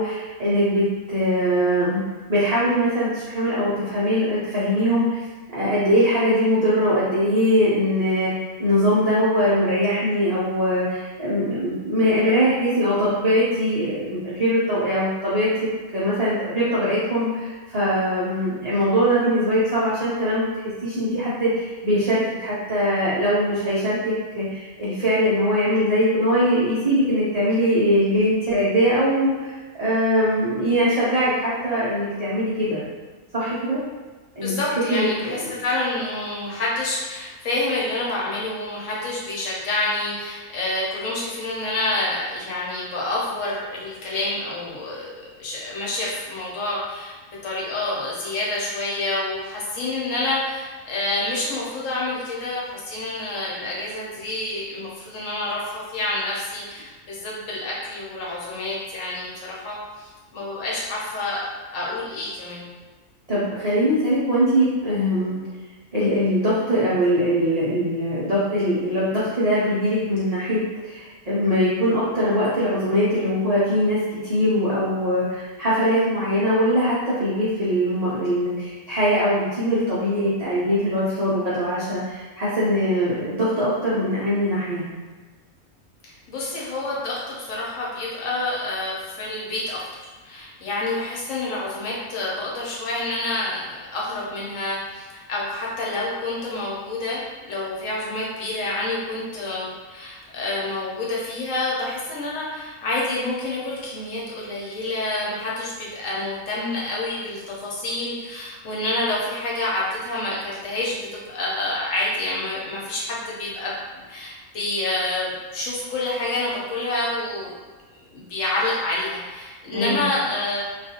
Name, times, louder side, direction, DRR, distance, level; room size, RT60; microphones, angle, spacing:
voice 1, 0.0-2.0 2.3-5.2 5.5-8.3 8.6-15.5 15.9-20.4 20.8-32.8 33.3-33.8 34.4-34.5 34.9-35.5 63.3-65.4 65.9-84.8 119.7-120.0, equal, 70° right, -9 dB, 0.3 m, -22 dB
voice 2, 34.4-45.1 45.4-47.2 47.4-61.5 61.7-62.7 86.0-89.8 90.2-97.2 97.4-113.7 114.1-117.5 118.1-120.6, left 2 dB, 70° left, -5 dB, 1.0 m, -28 dB
2.4 x 2.3 x 2.7 m, 1.3 s
omnidirectional pair, 1.5 m